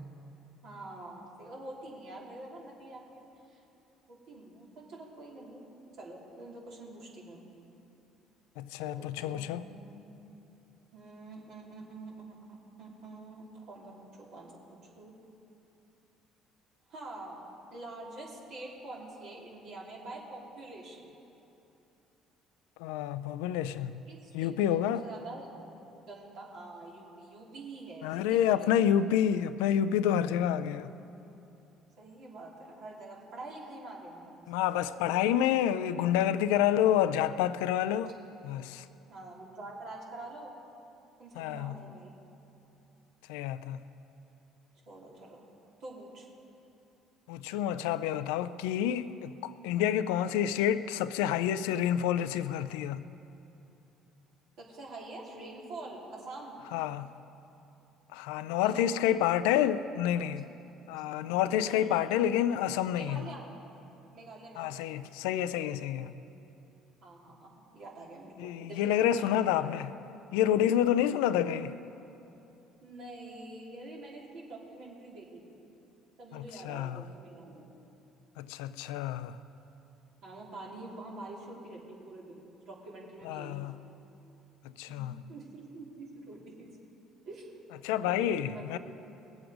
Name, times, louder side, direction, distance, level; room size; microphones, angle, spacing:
voice 1, 0.6-3.6 4.1-5.6 6.0-7.4 8.9-10.1 10.9-14.6 15.0-15.1 16.9-17.4 17.7-21.1 24.1-25.5 25.8-28.7 32.0-34.4 34.7-34.9 39.1-40.5 41.2-42.2 44.9-45.4 45.8-46.3 54.6-56.6 58.6-58.9 61.6-62.1 62.9-63.4 64.1-64.9 67.0-69.8 72.8-75.6 76.2-77.7 80.2-83.7 84.9-86.7 87.3-87.5 88.1-88.8, right 2 dB, 60° right, 3.3 m, -46 dB
voice 2, 8.6-9.6 22.8-23.9 24.3-25.0 28.0-30.9 34.5-38.1 38.4-38.8 41.4-41.8 43.3-43.8 47.3-53.0 56.7-57.1 58.1-60.5 60.9-63.2 64.6-66.1 68.4-69.9 70.3-71.7 76.3-77.0 78.4-79.4 83.3-83.7 84.8-85.2 87.8-88.8, left 10 dB, 75° left, 0.4 m, -28 dB
20.5 x 8.0 x 5.2 m
hypercardioid pair, 60°, 0 cm